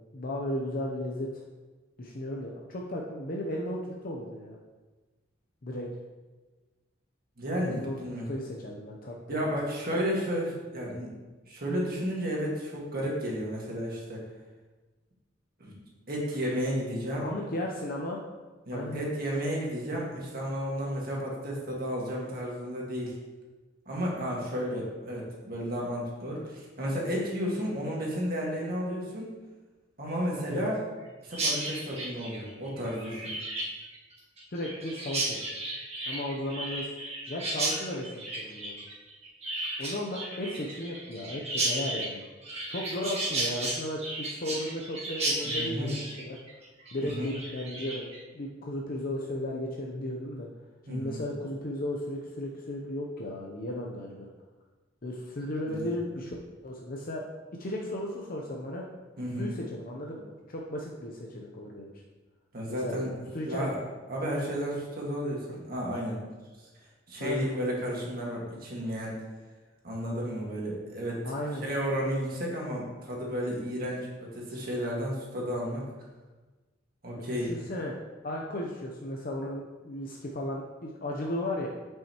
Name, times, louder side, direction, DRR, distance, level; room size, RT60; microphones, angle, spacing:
voice 1, 0.1-1.4 2.0-4.6 5.6-5.9 7.6-9.4 17.2-18.2 18.7-19.0 30.5-30.7 34.5-35.4 36.0-36.9 37.3-38.8 39.8-42.2 42.7-46.4 46.9-50.5 50.9-54.3 55.0-56.3 56.6-57.2 57.6-58.8 59.4-61.9 62.8-63.0 63.3-63.7 67.2-67.5 71.2-71.6 77.2-77.9 78.2-81.7, left 1 dB, 50° left, -1 dB, 0.7 m, -35 dB
voice 2, 7.4-8.3 9.3-11.1 11.5-14.2 15.6-17.3 18.6-23.2 23.8-29.3 30.0-30.8 31.2-33.3 45.4-45.9 47.0-47.3 50.9-51.2 55.7-55.9 59.2-59.5 62.5-63.8 64.1-66.2 66.6-66.7 67.1-69.2 69.8-71.3 71.6-75.8 77.0-77.6, equal, 50° right, -3 dB, 1.7 m, -32 dB
Chirp tweet, 31.3-48.2, right 2 dB, 35° right, 1.6 m, -34 dB
8.4 x 5.6 x 3.0 m, 1.3 s
head